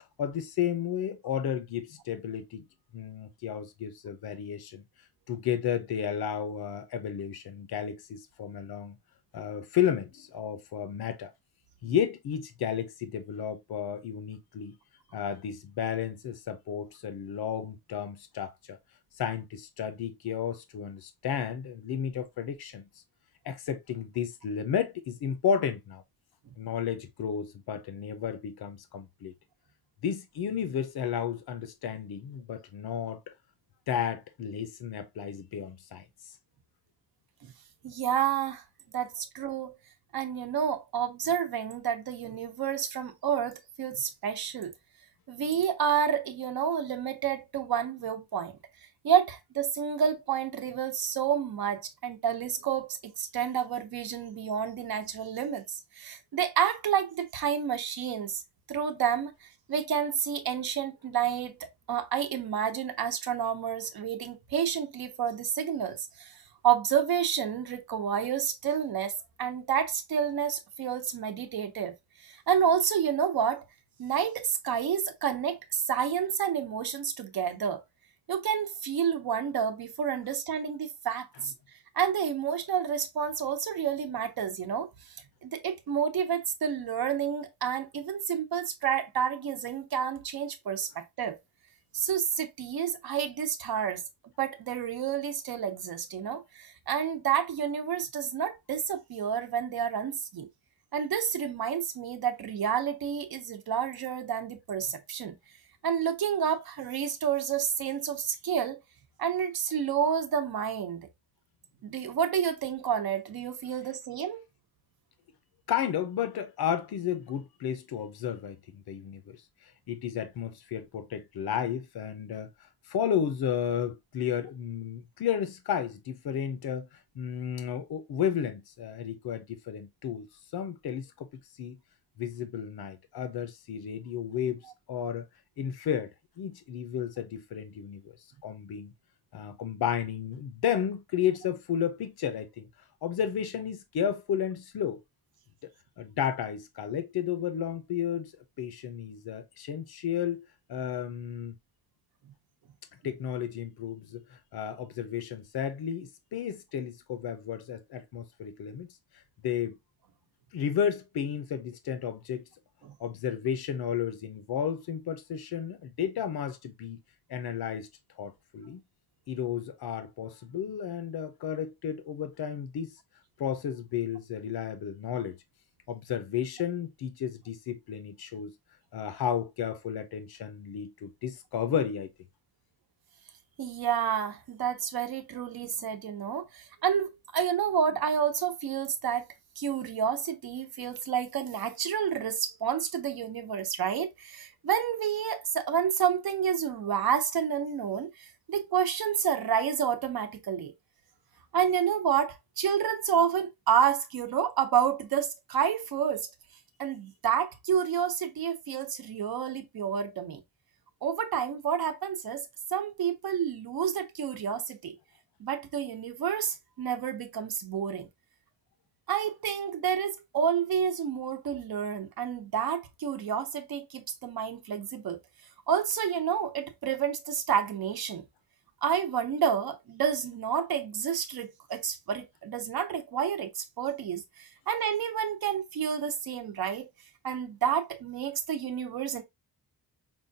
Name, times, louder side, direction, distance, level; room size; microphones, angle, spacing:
voice 1, 0.2-2.6 2.9-4.8 5.3-9.0 9.3-11.3 11.8-14.8 15.1-18.8 19.1-22.9 23.4-26.0 26.6-29.3 30.0-33.2 33.9-36.3 115.7-130.3 130.5-131.3 131.6-131.8 132.2-135.2 135.6-138.1 138.4-138.9 139.3-142.7 143.0-145.0 146.0-151.6 153.0-159.8 160.5-162.4 163.0-167.0 167.3-167.9 168.2-168.8 169.3-173.0 173.4-175.4 175.9-178.5 178.9-182.1, left 9 dB, 80° left, 0.6 m, -32 dB
voice 2, 37.8-38.6 38.9-39.8 40.1-44.7 45.3-48.6 49.0-58.4 58.7-66.3 66.6-73.6 74.0-77.8 78.3-81.5 81.9-91.4 91.9-94.0 94.4-100.5 100.9-105.4 105.8-108.8 109.2-111.1 111.8-114.4 162.8-162.9 183.6-189.3 189.6-200.7 201.5-206.3 206.8-210.4 211.0-215.0 215.4-218.1 219.1-225.2 225.7-228.2 228.8-236.9 237.2-239.2, right 8 dB, 75° right, 0.8 m, -29 dB
5.4 x 2.3 x 2.6 m
wide cardioid pair, 175°, 37 cm